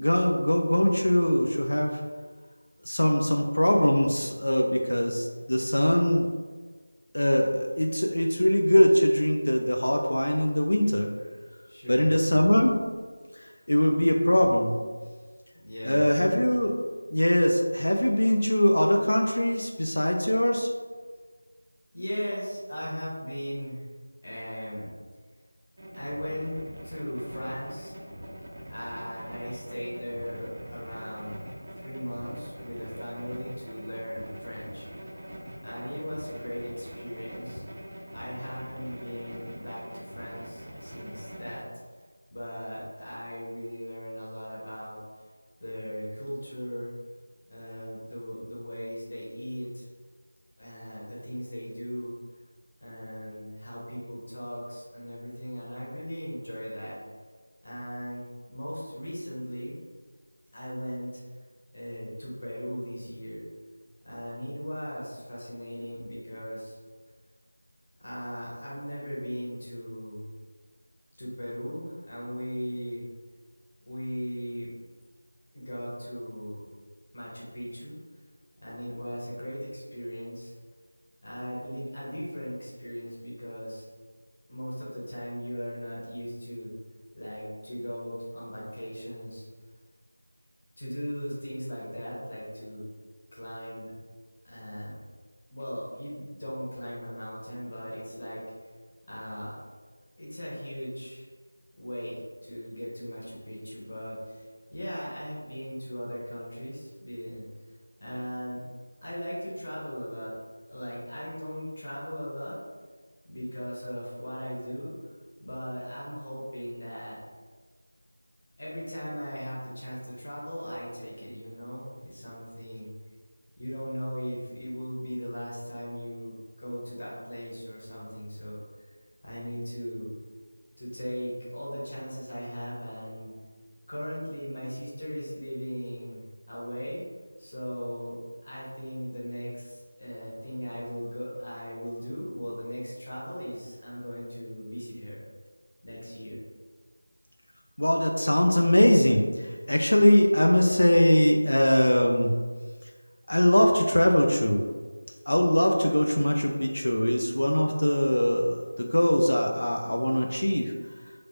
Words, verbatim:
Go, go, going to to have some some problems uh, because the sun. Uh, it's it's really good to drink the, the hot wine in the winter, but in Sure. the summer it will be a problem. Uh, Yes. have you yes? Have you been to other countries besides yours? Yes, I have been. Um, I went to France and I stayed there around three months with a family to learn French. And it was a great experience. I haven't been back to France since that, but I really learned a lot about their culture, uh, the, the ways they eat, uh, the things they do, and how people talks and everything. And I really enjoy that. And most recently, I went uh, to Peru this year, and it was fascinating because uh, I've never been to to Peru, and we we got to Machu Picchu, and it was a great experience. I believe a different experience because most of the time you are not used to like to go on vacations to do things like that, like to climb. And well, you don't climb a mountain, but it's like uh, it's a huge way to get to Machu Picchu. But yeah, I have been to other countries, the, and I like to travel a lot. Like I don't travel a lot because of what I do, but I'm hoping that every time I have the chance to travel, I take it, you know? It's something you don't know if it will be the last time you go to that place or something. So I need to to take all the chances I have. And currently my sister is living away, so I think the next uh, thing I will go I will do, well, the next travel is I'm going to visit her next year. Wow, that sounds amazing. Actually, I must say, um, I love to travel too. I would love to go to Machu Picchu. It's one of the the goals I, I, I want to achieve.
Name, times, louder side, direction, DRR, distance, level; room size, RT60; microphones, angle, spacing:
voice 1, 0.0-2.0 2.9-6.3 7.1-11.1 11.9-12.8 13.7-14.7 15.9-16.8 17.1-20.7 147.8-152.3 153.3-154.6 155.3-160.7, equal, 85° left, 1 dB, 0.5 m, -22 dB
voice 2, 11.6-12.1 13.6-13.7 15.5-16.2 21.9-23.9 24.2-24.9 25.9-27.9 28.7-31.4 31.8-34.9 35.6-37.6 38.1-41.6 42.3-45.0 45.6-46.9 47.5-49.8 50.6-52.1 52.8-56.9 57.6-59.8 60.5-61.2 61.7-63.4 64.0-66.8 68.0-70.3 71.2-73.1 73.8-74.7 75.5-76.6 77.1-78.0 78.6-80.5 81.2-83.9 84.5-86.7 87.1-89.5 90.8-92.8 93.3-93.9 94.4-95.1 95.5-98.4 99.1-99.5 100.2-101.2 101.8-107.5 108.0-108.6 109.0-110.3 110.7-112.6 113.3-115.1 115.4-117.2 118.6-122.9 123.6-128.6 129.2-130.1 130.8-133.3 133.9-137.0 137.4-145.2 145.8-146.4, equal, 25° left, -7 dB, 0.9 m, -38 dB
sound 1, 25.8-41.6, equal, 25° right, 0.5 m, -43 dB
3.2 x 2.5 x 4.4 m, 1.5 s
figure-of-eight pair, 180°, 0 cm